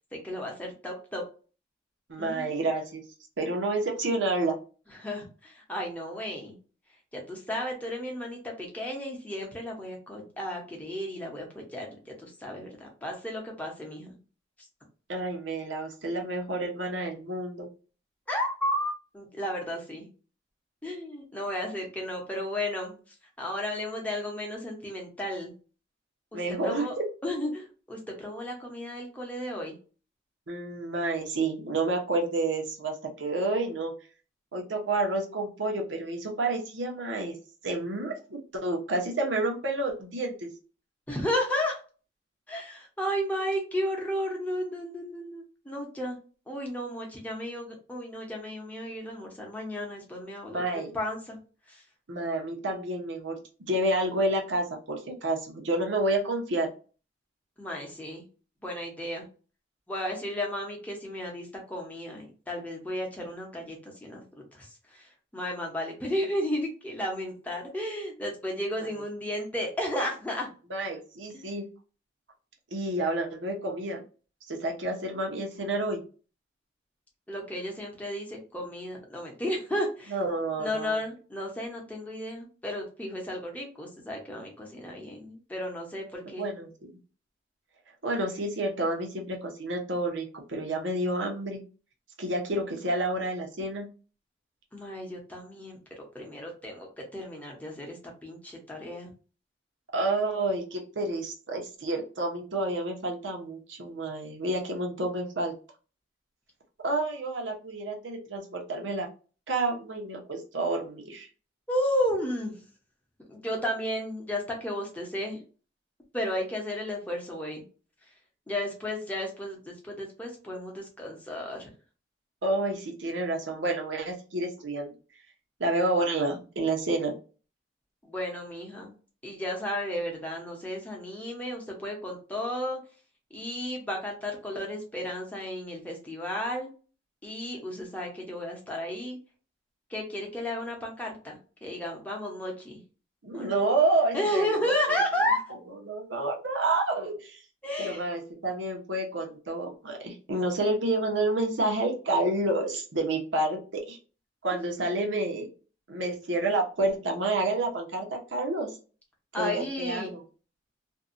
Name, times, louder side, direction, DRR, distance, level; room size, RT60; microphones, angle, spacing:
voice 1, 0.2-1.2 2.2-2.4 5.0-6.6 7.1-14.2 18.3-20.1 20.8-22.9 23.4-25.5 26.3-26.9 27.2-29.8 41.1-41.8 42.5-46.2 46.5-50.6 50.9-51.4 51.7-51.8 57.6-58.2 58.6-59.3 59.9-70.5 71.3-71.5 77.3-80.2 80.6-86.4 94.7-95.8 96.1-96.9 97.1-99.1 111.7-112.6 113.3-115.4 116.1-117.6 118.5-121.7 128.0-128.9 129.2-132.8 133.3-136.7 137.2-139.2 139.9-142.8 143.3-143.6 144.1-145.4 147.6-148.0 154.5-154.6 159.3-160.1, left 1 dB, 10° left, -1 dB, 0.8 m, -33 dB
voice 2, 2.1-3.0 3.4-4.6 15.1-17.7 26.3-27.0 30.5-33.9 34.5-37.3 37.6-40.5 50.5-50.9 52.1-56.7 70.7-71.6 72.7-74.0 74.5-76.0 80.1-81.0 86.4-87.0 88.0-91.6 92.2-93.9 99.9-105.5 106.8-109.1 109.5-111.3 122.4-124.9 125.6-127.1 143.2-144.6 145.9-147.4 147.8-154.0 154.4-155.5 155.9-158.7 159.3-160.2, right 2 dB, 80° right, 1 dB, 0.8 m, -29 dB
2.6 x 2.2 x 2.5 m, 0.36 s
head